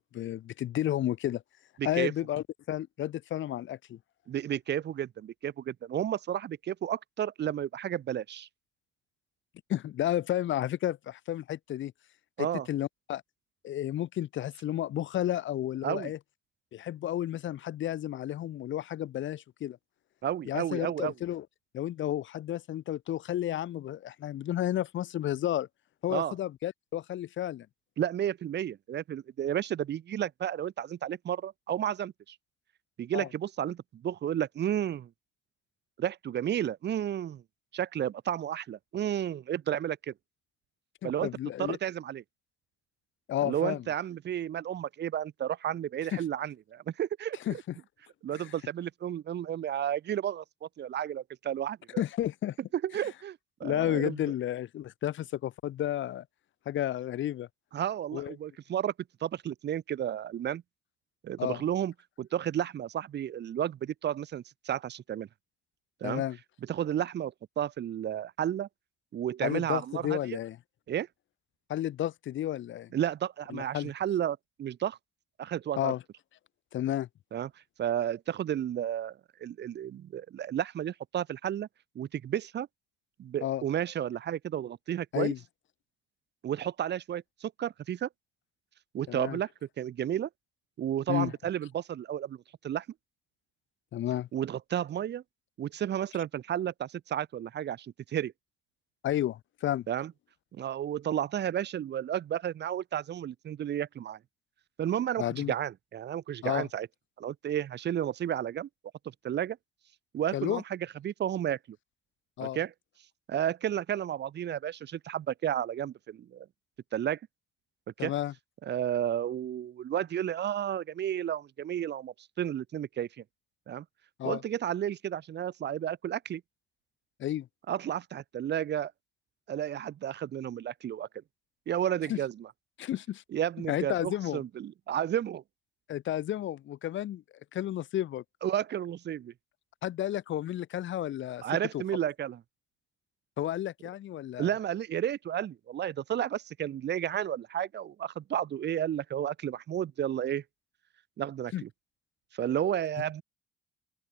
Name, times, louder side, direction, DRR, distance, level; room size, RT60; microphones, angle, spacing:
voice 1, 0.1-1.4 1.8-4.0 9.7-11.9 12.4-13.2 13.6-16.2 16.7-19.8 20.5-21.5 21.7-25.7 26.0-27.7 33.1-33.3 41.0-41.8 43.3-43.8 46.1-46.2 47.5-47.8 48.3-48.5 52.0-52.6 53.6-56.2 56.7-57.5 58.1-58.4 61.4-61.6 66.0-66.4 69.4-70.6 71.7-72.9 73.5-73.9 75.8-76.0 76.7-77.1 83.4-83.6 85.1-85.4 89.1-89.4 91.1-91.3 93.9-94.3 99.0-99.9 105.2-105.5 106.4-106.7 110.3-110.6 112.4-112.6 118.0-118.3 124.2-124.4 127.2-127.5 132.1-132.2 132.8-133.2 133.7-134.4 135.9-137.2 137.5-138.2 139.8-141.4 141.7-141.8 143.4-144.5 151.5-151.6, left 12 dB, 75° left, 2.0 m, -32 dB
voice 2, 1.8-2.1 4.3-8.5 12.4-12.7 15.8-16.1 20.2-21.1 26.1-26.3 28.0-32.4 33.0-35.1 36.0-37.4 37.7-40.1 41.0-41.3 41.6-42.2 43.4-47.6 48.2-52.0 52.8-54.2 57.7-58.9 59.2-60.6 61.2-65.3 66.0-66.2 66.7-68.7 69.1-70.4 70.9-71.1 72.9-75.0 75.4-75.9 77.3-77.5 77.8-81.7 81.9-82.7 83.2-85.3 86.4-88.1 88.9-89.5 89.8-90.3 90.8-92.8 94.3-95.2 95.6-98.3 99.9-100.1 100.5-104.2 104.8-105.2 105.5-106.9 107.2-108.7 109.2-109.6 110.1-111.8 112.4-112.7 113.3-116.5 116.9-117.2 118.0-118.1 118.7-123.1 123.7-123.8 124.2-126.4 127.7-128.9 129.5-131.1 131.7-132.5 133.3-135.4 138.4-139.3 141.4-142.4 144.4-150.4 151.2-151.7 152.3-153.2, right 10 dB, 60° right, 1.1 m, -32 dB
open air
cardioid pair, 90°, 20 cm